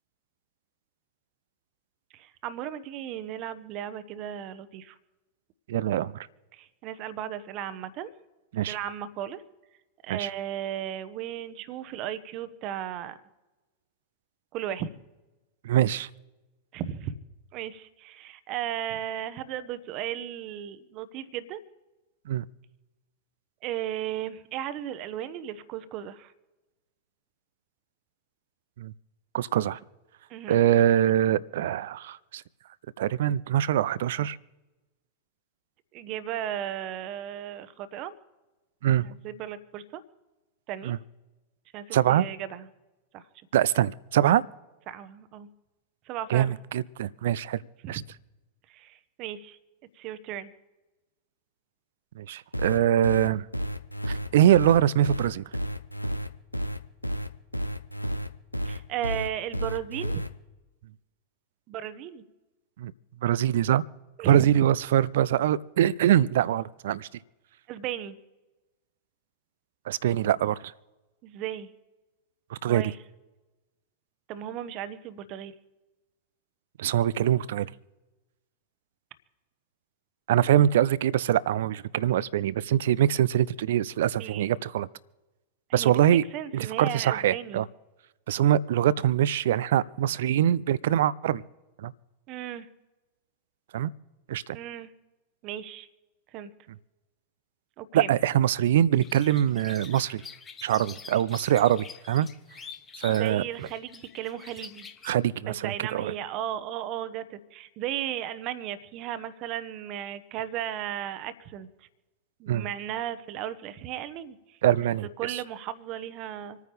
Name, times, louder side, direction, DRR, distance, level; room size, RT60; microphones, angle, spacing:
voice 1, 2.1-5.0 6.5-8.1 8.7-9.4 10.0-13.2 14.5-14.9 16.7-17.1 17.5-21.6 23.6-26.3 30.3-30.6 35.9-38.1 39.0-40.0 40.7-41.0 41.7-42.7 43.1-43.2 44.9-45.5 46.1-46.6 47.8-47.9 48.7-49.6 49.9-50.5 58.6-60.2 61.7-62.2 64.2-64.5 67.7-68.2 71.2-71.7 72.7-73.0 74.3-75.5 84.2-84.5 85.7-87.7 92.3-92.7 94.5-94.9 95.4-95.9 96.3-96.5 97.8-98.1 103.1-104.9 105.5-111.7 112.4-114.6 115.2-116.6, right 11 dB, 40° right, 13 dB, 1.0 m, -35 dB
voice 2, 5.7-6.1 8.5-8.8 10.1-10.3 15.6-16.1 22.3-22.4 28.8-28.9 29.3-29.8 30.5-32.4 33.0-34.4 38.8-39.1 40.9-41.0 41.9-42.3 43.5-44.4 46.3-47.6 47.9-48.0 52.2-53.5 54.1-55.4 62.8-62.9 63.2-63.8 64.3-67.1 69.9-70.7 72.5-72.8 76.8-77.7 80.3-84.9 85.7-86.2 86.5-87.6 88.3-91.4 91.8-91.9 93.7-93.9 94.3-94.4 97.9-100.2 100.6-102.3 103.0-103.4 105.0-106.1 112.5-112.7 114.6-115.1, right 11 dB, 55° right, 22 dB, 0.4 m, -23 dB
sound 1, 52.5-60.3, equal, 90° left, 0.6 m, -31 dB
sound 2, 98.9-105.1, left 5 dB, 20° left, 1.2 m, -46 dB
27.0 x 9.4 x 3.4 m, 1.1 s
figure-of-eight pair, 90°, 0 cm